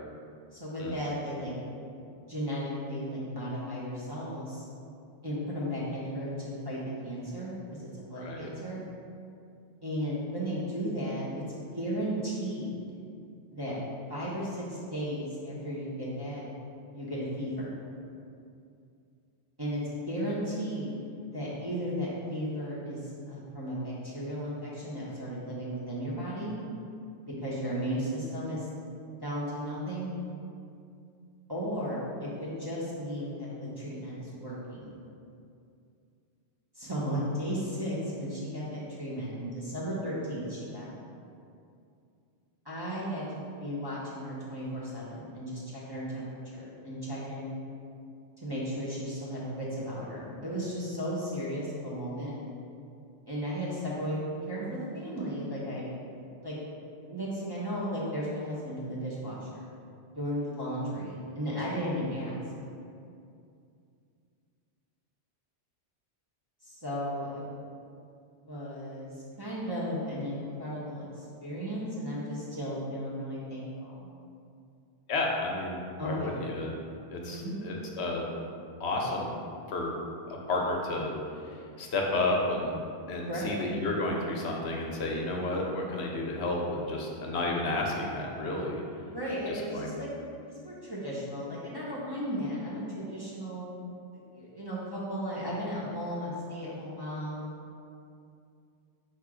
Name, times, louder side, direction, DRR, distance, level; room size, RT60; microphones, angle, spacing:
voice 1, 0.5-1.5 2.3-4.6 5.2-8.8 9.8-11.4 11.7-12.8 13.5-13.8 14.1-16.4 16.9-17.7 19.6-19.8 20.1-20.9 21.3-26.5 27.4-28.7 29.2-30.1 31.5-34.9 36.7-41.0 42.6-46.2 46.5-47.5 48.4-52.3 53.3-55.9 56.4-56.6 57.1-59.5 60.2-62.3 66.6-67.5 68.4-74.1 76.0-76.3 77.3-77.6 83.2-83.6 89.1-90.1 90.5-93.7 94.3-97.5, equal, 25° right, -9 dB, 0.6 m, -35 dB
voice 2, 8.2-8.5 75.1-76.8 77.1-78.3 78.8-79.3 79.7-80.0 80.3-82.8 83.1-88.8 89.5-90.0, left 2 dB, 70° left, 0 dB, 0.8 m, -32 dB
4.4 x 2.4 x 4.8 m, 2.5 s
omnidirectional pair, 1.2 m